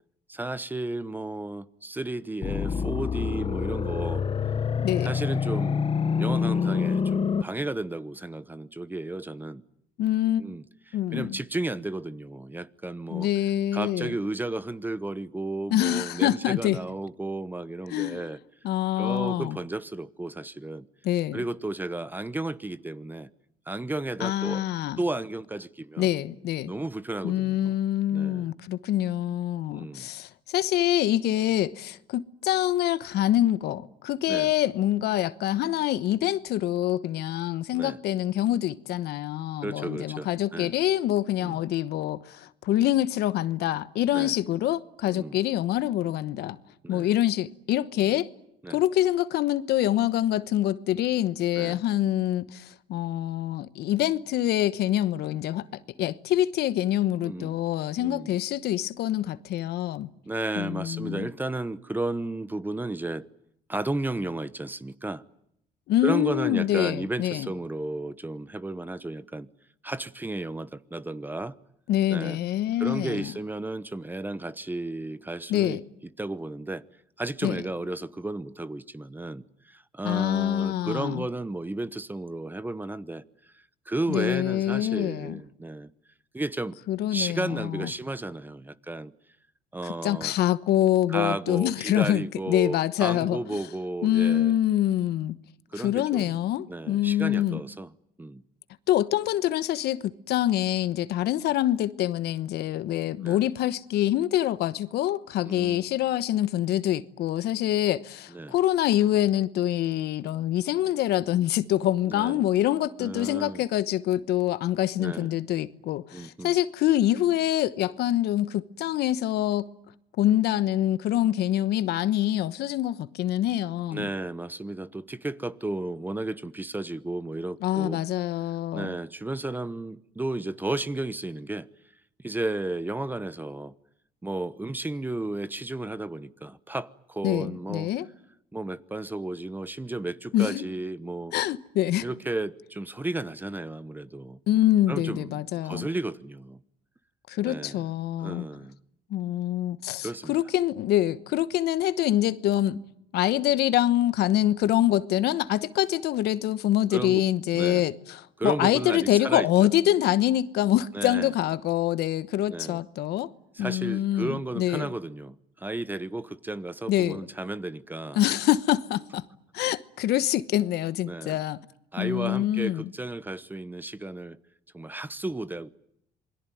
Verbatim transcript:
사실 뭐 쓰리디에 포디 뭐 이런 거 네. 사실은 좀 영화 감상에 좀 방해가 된다고 생각하는 쪽이에요 저는. 음. 음. 왜냐면 음. 집중이 안 되거든요. 약간 뭐 갑자기 네. 의자가 흔들거리고 뭐 냄새가 네. 나오고 막 이런 게 쪼끔 아. 번잡스럽고 사실은. 네. 그리고 또 제가 안경을 끼기 때문에 안경에다 또, 아. 또 안경까지 끼면 네 네. 너무 불편하거든요. 네. 음 그렇군요. 음. 사실 이게 극장을 가는 거 네. 그게 뭔가 약간 하나의 이벤트로 그냥 네. 생각되는 경우도 있잖아요. 뭐 그렇죠, 인제 뭐 그렇죠. 네. 가족끼리 뭐 그냥 음. 어디 뭐 '볼링을 치러 간다.' 이런 네. 식으로 음. '가족끼리 영화를 보러 간다.' 뭐 네. 이런 식 이렇게 네. 고렇게 생각하면 또 영화관 같은 것들이 인제 네. 한 어 이벤트의 개념으로 인제 화 아 예 액티비티의 개념으로 음. 또 음. 생각될 수도 있을 거는 같아요. 네 맞습니다. 음. 일단은 그런 부분은 이제 아동용 영화 있지 않습니까? 그런 거는 음 약간 네 네. 이벤트성으로 좀 해 볼 만하죠. 약간 핫쇼핑의 영화다 라든가 네 그런 게 네네. 있으면은 좀 애랑 같이 갈 수는 네. 있다고 보는데 아직 좀 네. 애가 어려서 그거는 못 하고 있지만은 어 그런 아. 거는 뭐 이벤트성으로 해 볼 만한데 그 외에는 네. 사실 네 그게 좀 시간 낭비가 그러네요. 심하잖아요. 약간 극장 어 가고 뭐 또 막 가고 그러면 그 네 기다리고 맞아요. 광고 보고 예. 음 그런 게 좀 그러네요. 네 시간이 음. 아까워서 음. 또 어떤 분들은 사실 극장에 인제 다른 사람들 때문에 인제 왜 네. 몰입하시기 힘들어 가지고 가기 음. 싫어하시는 분들도 있고 사실 네. 코로나 이후에는 또 이런 위생 문제라든지 또 건강 네. 뭐 이런 것들도 아. 생각해 가지고 또 안 가시는 네. 분들도 있고 음음. 사실 그 이후에 약간 좀 극장에서 본다는 그런 개념이 많이 없어진 것 같기는 해요. 네 맞습니다. 또 티켓값도 워낙에 좀 비싸지고 뭐 아 이렇고 맞아요. 네 주변 사람도 이제 더 신경이 쓰이는 게 이제 영화관에서 뭐 음식류에 치중을 하다 보니까 팝콘 네 뭐 네. 뭐 맥반석 오징어 심지어 맥주까지 뭐 네. 이렇게 좀 소리가 나잖아요 아무래도. 음 그럼 네네 좀 맞아요. 거슬리거든요. 네. 그렇죠. 어. 어 그렇습니다. 그렇긴 음. 네 그렇기는 해도 인제 좀 아이들이랑 가는 그런 것들은 아직까지도 그래도 그런 부모들이 부 네. 인제 뭐 그런 부분은 아이들을 아직 데리고 살아있다. 어디든 다니니까 뭐 극장도 네. 가고 네 네. 그렇죠 또. 사실 그런 음 거는 네. 편하거든요. 아이 데리고 극장 가서 부모는 네. 자면 되니까. 그럴 수 있겠네요 네. 진짜. 아이와 함께 음. 극장을 갈 수 있는 시간을 정말 학수고대하고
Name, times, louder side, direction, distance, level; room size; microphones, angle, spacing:
voice 1, 0.3-4.3 5.0-9.6 10.4-13.3 13.7-18.4 19.0-20.9 21.3-23.3 23.7-24.6 25.0-26.1 26.6-27.7 28.1-28.5 29.7-30.1 34.3-34.5 37.7-38.0 39.6-40.7 41.4-41.6 44.1-44.3 45.1-45.4 46.8-47.1 48.0-48.1 48.6-48.8 51.5-51.8 57.2-57.6 58.0-58.3 60.3-63.3 63.7-65.2 66.0-69.5 69.8-71.6 72.1-72.4 72.8-75.8 76.2-76.8 77.2-85.9 86.3-86.8 87.1-89.1 89.7-90.3 91.1-94.5 95.7-96.3 96.7-97.9 98.2-98.4 103.2-103.4 105.5-105.9 108.3-108.5 112.0-112.4 113.0-113.6 115.0-115.3 116.1-116.5 123.9-128.0 128.7-131.7 132.2-133.7 134.2-137.9 138.5-141.4 142.0-144.4 144.9-146.6 147.4-147.9 148.2-148.8 150.0-150.3 156.9-157.2 157.5-157.8 158.4-159.5 160.9-161.3 162.5-162.8 163.5-168.2 171.1-171.4 171.9-174.4 174.7-175.7, right 2 dB, 10° right, 1.0 m, -33 dB
sound 1, 2.4-7.4, left 6 dB, 35° left, 1.1 m, -26 dB
voice 2, 4.8-5.1 10.0-10.4 10.9-11.4 13.1-14.1 15.7-16.8 17.9-18.2 18.6-19.6 21.0-21.4 24.2-25.0 26.0-26.7 27.2-46.6 46.9-48.3 48.7-60.1 60.6-61.3 65.9-67.5 71.9-73.3 75.5-75.8 77.4-77.6 80.0-81.2 84.1-85.4 86.9-87.9 90.0-93.6 94.0-95.3 95.8-97.6 98.9-119.7 120.2-124.1 127.6-129.0 137.2-138.1 140.3-140.6 141.3-142.0 144.5-145.9 147.3-148.4 149.1-152.8 153.1-163.3 163.6-164.9 166.9-167.2 168.2-169.2 169.5-171.6 172.0-172.9, left 13 dB, 75° left, 1.1 m, -25 dB
27.5 x 21.5 x 9.3 m
cardioid pair, 110°, 17 cm